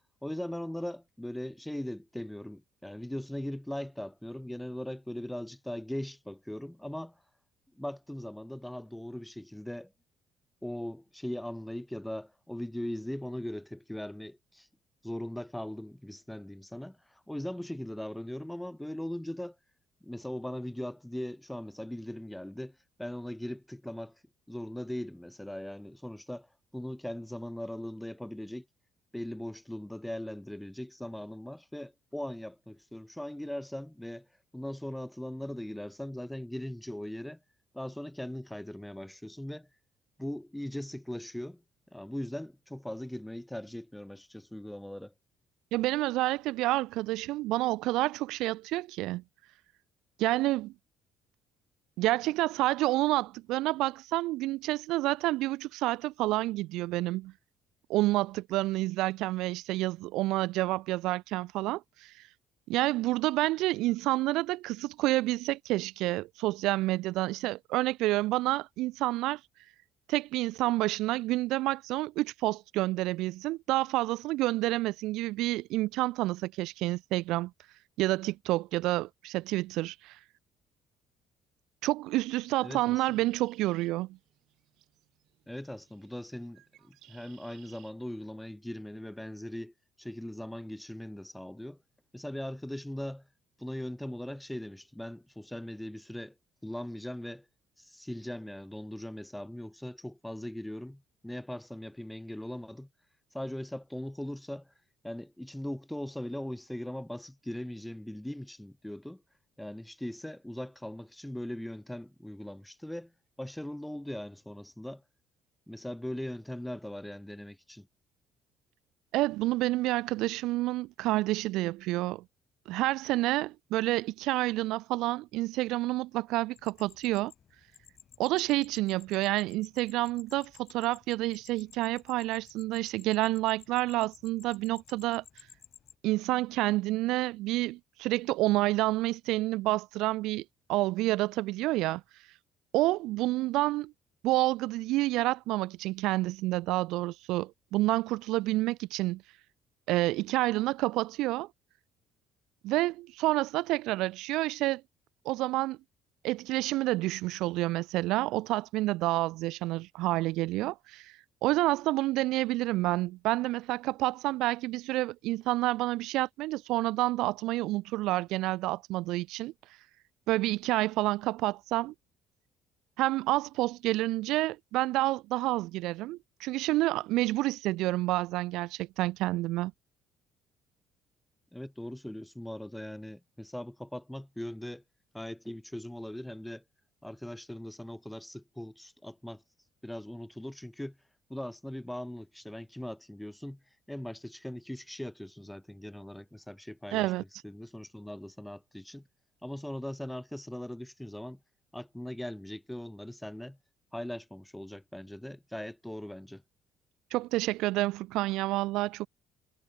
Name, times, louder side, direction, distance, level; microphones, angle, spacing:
voice 1, 0.2-7.2 7.7-9.9 10.6-14.7 15.0-19.6 20.0-24.2 24.5-26.5 26.7-28.7 29.1-34.3 34.5-37.4 37.7-39.7 40.2-41.6 41.9-45.1 82.6-83.2 85.5-91.8 92.1-93.3 93.6-96.3 96.6-97.5 97.8-102.9 103.3-104.7 105.0-109.2 109.6-113.1 113.4-115.0 115.7-117.9 181.5-184.8 185.1-186.6 187.0-189.4 189.8-191.0 191.3-193.6 193.9-199.1 199.4-201.4 201.7-203.6 203.9-206.4, left 1 dB, 5° left, 4.4 m, -40 dB
voice 2, 45.7-49.2 50.2-50.7 52.0-57.3 57.9-62.1 62.7-69.4 70.1-77.5 78.0-80.2 81.8-84.2 119.1-122.2 122.7-127.3 128.2-135.2 136.0-142.0 142.7-143.9 144.2-149.2 149.9-151.5 152.6-154.8 155.2-155.8 156.2-161.1 161.4-169.5 170.3-171.9 173.0-179.7 196.9-197.2 207.1-209.1, right 18 dB, 90° right, 1.3 m, -29 dB
Bird, 82.4-87.9, right 15 dB, 65° right, 7.0 m, -62 dB
sound 1, 126.6-135.9, left 8 dB, 35° left, 7.7 m, -56 dB
cardioid pair, 175°, 0 cm